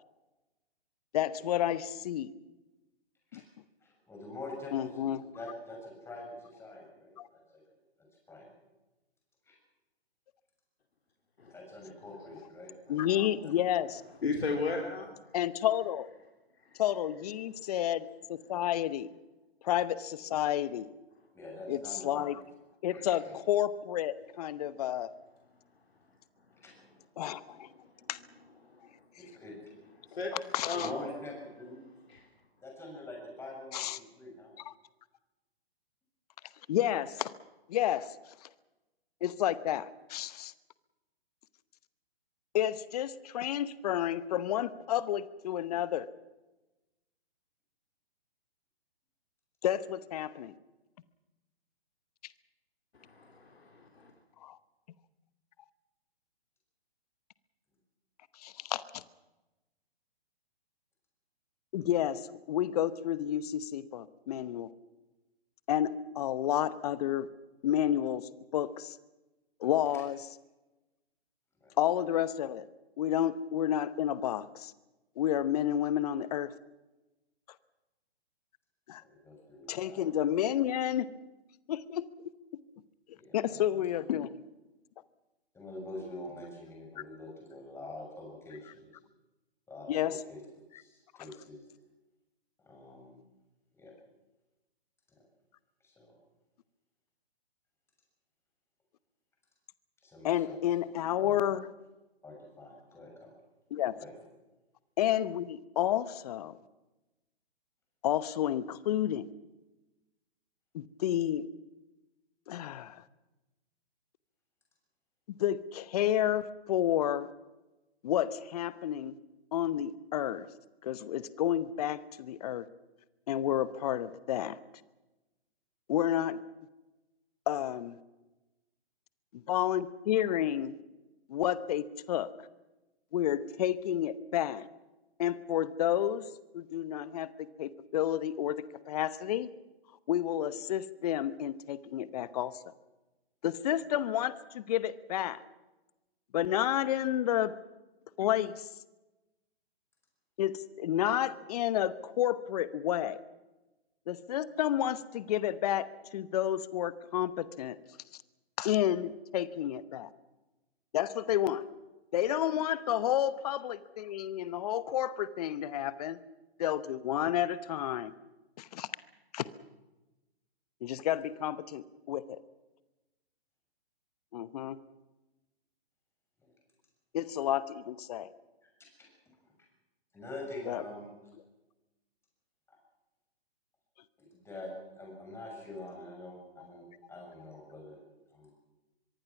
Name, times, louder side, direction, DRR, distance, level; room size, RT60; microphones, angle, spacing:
voice 1, 1.1-2.3 3.3-3.4 4.7-5.2 7.2-7.3 12.9-14.0 15.3-16.1 16.8-19.1 19.6-20.9 21.7-22.4 22.8-25.1 27.2-27.7 28.1-28.2 30.5-30.9 33.7-34.0 34.6-34.7 36.7-37.3 37.7-38.2 38.4-38.5 39.2-40.5 42.5-46.1 49.6-50.5 54.4-54.6 58.4-59.0 61.7-64.7 65.7-67.3 67.6-69.0 69.6-70.3 71.8-72.6 73.0-74.7 75.2-76.5 78.9-79.0 79.7-81.1 81.7-82.0 83.3-84.4 89.9-90.2 100.2-101.6 103.7-103.9 105.0-106.6 108.0-109.3 110.7-111.5 112.5-113.0 115.3-117.3 118.0-119.1 119.5-120.5 120.8-122.6 123.3-124.6 125.9-126.4 127.5-128.0 129.5-130.8 131.3-132.3 133.1-134.7 135.2-136.3 136.5-139.5 140.1-142.5 143.4-145.4 146.3-147.6 148.2-148.7 150.4-153.2 154.1-155.9 156.1-157.8 158.6-160.1 160.9-161.7 162.1-166.2 166.6-168.1 168.6-168.9 169.3-169.4 170.8-172.4 174.3-174.8 177.1-178.3 180.7-180.8 186.6-186.7, left 11 dB, 40° left, 16 dB, 0.9 m, -30 dB
voice 2, 3.8-5.1 5.3-7.4 8.3-8.5 9.5-9.6 11.5-13.8 21.3-22.3 22.9-23.3 26.6-26.7 29.2-29.6 30.7-31.8 32.6-34.5 71.6-71.8 79.1-80.0 83.2-83.8 85.5-88.9 89.7-90.4 90.7-91.7 92.6-93.2 93.8-93.9 95.8-96.1 100.0-100.6 101.2-101.3 102.2-103.3 103.9-104.1 162.3-162.4 176.4-176.5 179.0-179.1 180.1-181.1 182.7-182.8 184.2-188.0 188.3-188.5, left 2 dB, 10° left, 0 dB, 6.7 m, -45 dB
voice 3, 14.2-15.1 16.6-16.8 26.7-26.8 27.4-28.1 28.6-29.1 30.0-30.4 30.6-30.9 32.1-32.3 52.9-54.1, left 4 dB, 70° left, 2 dB, 3.6 m, -36 dB
23.5 x 23.0 x 6.1 m, 1.0 s
figure-of-eight pair, 135°, 32 cm